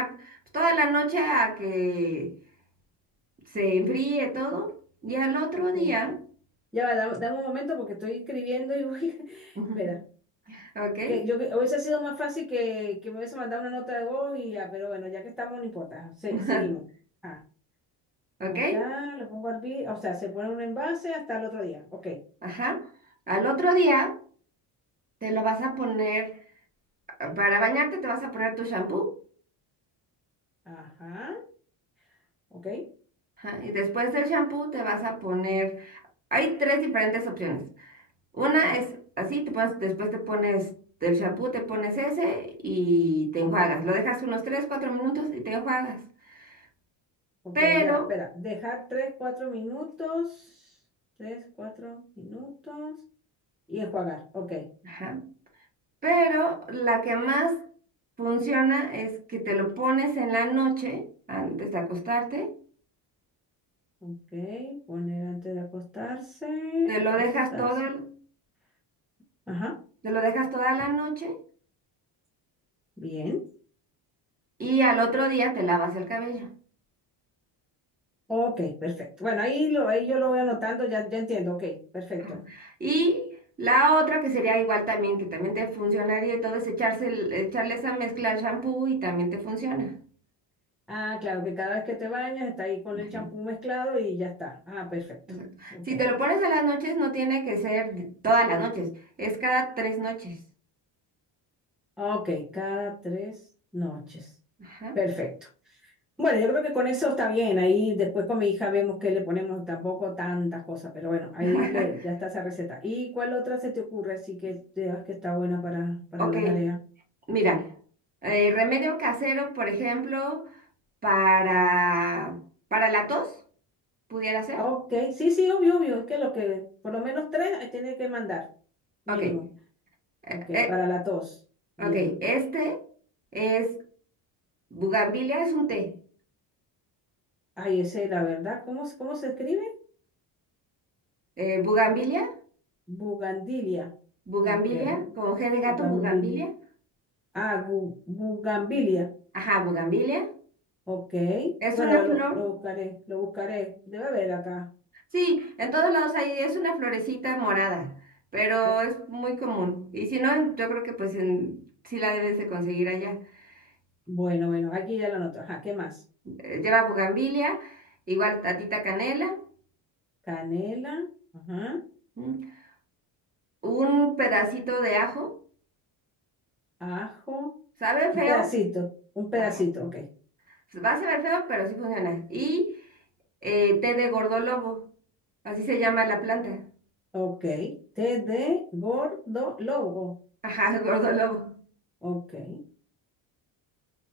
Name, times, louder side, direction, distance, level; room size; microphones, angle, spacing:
voice 1, 0.0-2.3 3.5-4.7 5.0-6.2 9.6-9.8 10.5-11.2 16.3-16.8 18.4-18.8 22.4-22.9 23.3-24.2 25.2-26.4 27.2-29.1 33.4-36.0 36.3-38.0 38.4-40.7 41.0-46.0 46.3-46.6 47.5-48.1 54.8-55.2 56.0-57.6 58.2-61.0 61.3-62.5 66.9-68.0 70.0-71.4 74.6-76.5 82.2-89.9 93.1-93.2 95.3-98.9 99.2-100.4 104.6-105.0 111.4-111.9 116.2-116.7 117.3-117.7 118.2-120.5 121.0-122.4 122.7-123.3 124.1-124.6 129.1-129.4 130.3-130.7 131.8-132.8 133.3-133.8 134.7-135.9 141.4-142.3 144.3-146.5 149.3-150.3 151.6-152.4 155.1-157.9 158.3-163.2 166.3-169.4 172.2-172.4 173.6-175.3 177.8-178.4 180.7-182.7 183.4-184.8 185.4-186.6 190.4-191.5, right 1 dB, 20° right, 1.2 m, -26 dB
voice 2, 5.6-5.9 6.7-10.0 11.1-16.8 17.2-17.4 18.5-22.2 30.7-31.4 32.5-32.9 47.4-50.8 51.2-53.0 53.7-54.7 64.0-67.7 69.5-69.8 73.0-73.4 78.3-82.4 90.9-95.2 95.7-96.0 102.0-103.5 103.7-104.3 104.9-105.9 106.2-116.8 124.6-128.5 129.1-129.4 130.3-131.4 131.8-132.1 137.6-139.7 142.9-143.9 144.4-145.1 145.6-146.4 147.3-149.1 150.9-154.7 158.6-158.8 164.1-166.0 170.3-171.8 176.8-177.5 178.1-180.1 187.1-190.1 192.0-192.6, left 2 dB, ahead, 0.7 m, -30 dB
5.6 x 2.7 x 2.9 m
cardioid pair, 175°, 45 cm